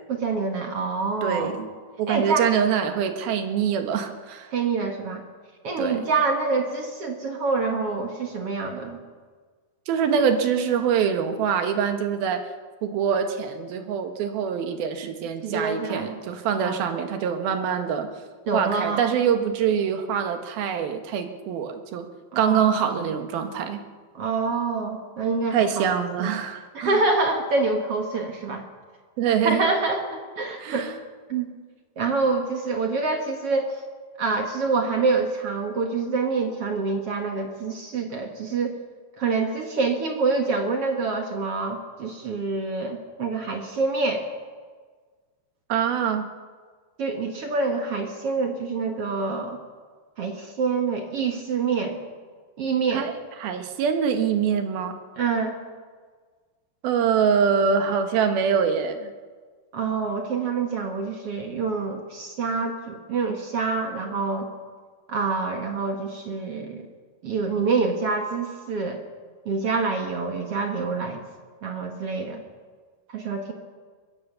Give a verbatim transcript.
不加牛奶，哦。对，我感觉加牛奶会太腻了。太腻了是吧？哎，你对。加了那个芝士之后，然后是什么样的？就是那个芝士会融化，一般就是在出锅前最后最后一点时间加一片，就放在上面，它就慢慢的化开，但是又不至于化的太太过，就刚刚好的那种状态。哦，那应该太香了。在流口水了是吧？对。然后就是我觉得其实啊，其实我还没有尝过，就是在面条里面加那个芝士的，只是可能之前听朋友讲过那个什么，就是那个海鲜面。啊。就你吃过那个海鲜的，就是那个海鲜的意式面，意面。海鲜的意面吗？嗯。呃，好像没有耶。哦，我听他们讲过，就是用虾煮，用虾，然后啊，然后就是有里面有加芝士，有加奶油，有加牛奶，然后之类的。他说挺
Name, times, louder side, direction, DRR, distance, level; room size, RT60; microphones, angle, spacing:
voice 1, 0.1-1.5 2.1-2.5 4.5-5.2 5.6-9.0 15.4-16.1 16.6-16.8 18.5-19.0 22.3-23.1 24.1-26.3 26.7-28.6 29.3-30.9 31.3-31.5 32.0-33.7 34.2-38.8 39.2-44.2 47.0-49.6 50.2-52.0 52.6-53.1 55.2-55.6 59.7-64.5 65.1-66.9 67.2-69.0 69.5-71.2 71.6-72.4 73.1-73.5, right 4 dB, 45° right, 3 dB, 2.0 m, -26 dB
voice 2, 1.2-1.7 2.0-4.5 5.8-6.1 9.9-12.4 12.8-18.1 18.5-22.1 22.4-23.8 25.5-27.0 29.2-29.6 30.6-30.9 45.7-46.3 52.9-55.0 56.8-59.1, right 7 dB, 70° right, 7 dB, 3.2 m, -24 dB
23.0 x 21.5 x 6.9 m, 1.5 s
omnidirectional pair, 4.8 m